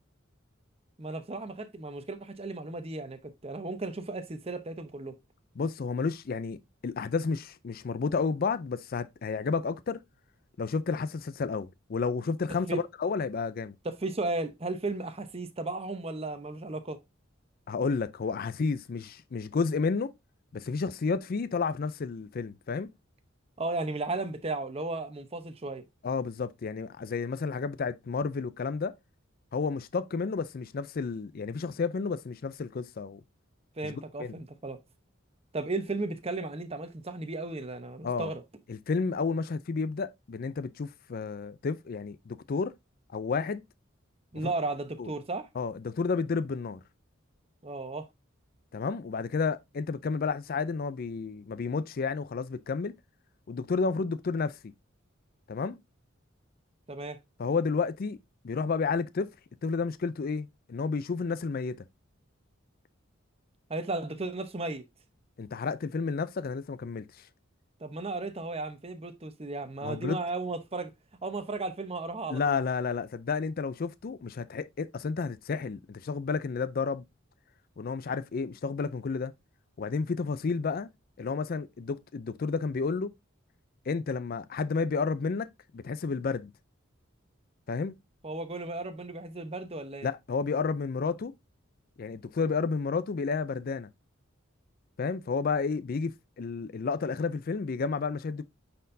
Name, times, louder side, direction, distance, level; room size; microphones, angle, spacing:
voice 1, 1.0-5.1 12.5-12.8 13.8-17.0 23.6-25.9 33.8-34.8 35.5-38.4 44.3-45.5 47.6-48.1 56.9-57.2 63.7-64.8 67.8-70.9 71.2-72.6 88.2-90.1, right 2 dB, 30° right, 0.8 m, -35 dB
voice 2, 5.6-10.0 10.6-13.7 17.7-20.1 20.5-22.9 26.0-28.9 29.5-33.2 33.8-33.9 34.2-34.3 38.0-38.3 38.7-42.7 43.1-43.6 44.3-44.5 45.0-45.1 45.6-46.8 48.7-52.9 53.5-54.7 55.5-55.8 57.4-58.2 58.4-59.3 59.6-61.8 65.4-67.0 69.8-70.2 72.3-77.0 77.8-79.3 79.8-80.9 81.2-83.1 83.9-86.5 87.7-88.0 90.0-91.3 92.0-93.9 95.0-98.4, left 4 dB, 45° left, 0.4 m, -31 dB
9.2 x 4.3 x 2.6 m
head